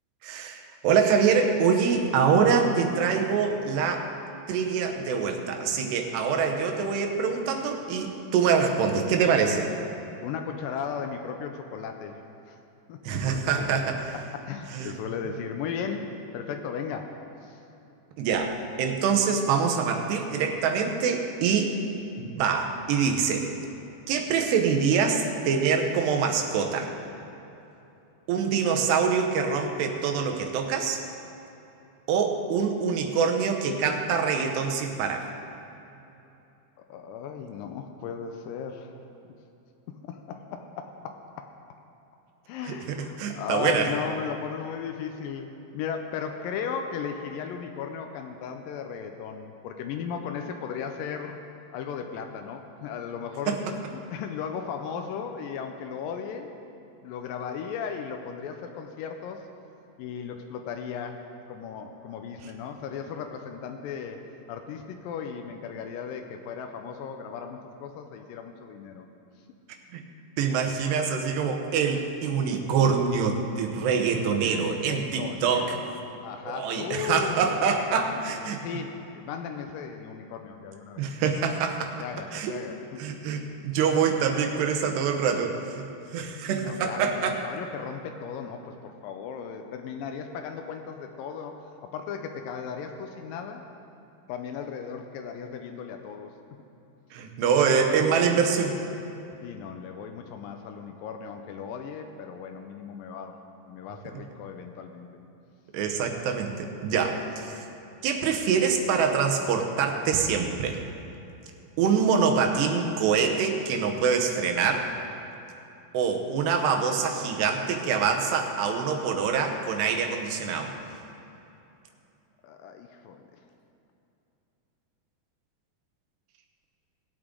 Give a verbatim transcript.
Hola Javier, oye, ahora te traigo la trivia de vuelta, así que ahora yo te voy a ir preguntando y tú me respondes. ¿Qué te parece? Una cucharada de mi propio chocolate, se suele decir. Muy bien, perfecto, venga. Ya, entonces vamos a partir directamente y va. Y dice, ¿qué preferirías tener como mascota? ¿Un dinosaurio que rompe todo lo que tocas? ¿O un unicornio que canta reggaetón sin parar? Ay, no, puede ser. Está Ay, no, me buena. la pones muy difícil. Mira, pero creo que elegiría el unicornio cantante de reggaetón, porque mínimo con ese podría hacer algo de plata, ¿no? A lo mejor lo hago famoso y aunque lo odie, lo grabaría y lo pondría a hacer conciertos y lo explotaría como, como business, ¿no? Sería su representante artístico y me encargaría de que fuera famoso, grabara muchas cosas e hiciera mucho dinero. ¿Te imaginas así como el unicornio de reggaetonero en TikTok? Reggaetonero. Ajá. Oye. Uy. Sí, mándenme ese unicornio de alguna vez. Que haga, que haga. Yo voy también con esa todo el rato. No, claro, el dinosaurio que rompe todo, no, pues por favor, eh, terminarías pagando cuentas de todo. Aparte de que te quedarías tú sin nada, también alrededor quedarías debiéndole a todos. No, es, es mala Entonces, inversión. sí, no, le voy mucho más al unicornio, aunque lo odie, pero bueno, mínimo me va, me va a hacer rico eventualmente. Exactamente. Ya. ¿Qué prefieres para transportarte siempre? ¿Un monopatín cohete que no puedes frenar? ¿O una babosa gigante que avanza a uno por hora con aire acondicionado? Ay, híjole.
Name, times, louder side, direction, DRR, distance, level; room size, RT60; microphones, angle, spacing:
voice 1, 0.2-4.1 4.5-9.7 13.0-14.1 14.7-15.0 18.2-21.8 22.2-23.5 24.1-26.9 28.3-31.0 32.1-35.3 42.7-43.9 53.5-53.6 69.9-70.0 70.4-75.8 76.5-78.6 81.0-81.9 82.3-82.5 83.0-85.8 86.1-87.4 97.1-98.8 105.7-107.7 108.0-110.8 111.8-114.9 115.9-120.8, right 6 dB, 85° right, 3 dB, 3.1 m, -25 dB
voice 2, 10.2-12.6 12.9-13.8 14.3-17.1 17.4-17.6 36.9-38.9 40.0-41.5 42.5-51.4 51.7-53.6 53.9-56.5 57.0-59.5 60.0-64.2 64.5-69.1 74.4-81.1 82.0-83.0 85.3-85.4 86.3-91.5 91.9-93.6 94.3-96.3 99.4-103.4 103.7-105.1 122.4-123.4, left 7 dB, 85° left, 4 dB, 2.0 m, -36 dB
20.0 x 8.8 x 3.7 m, 2.9 s
omnidirectional pair, 4.7 m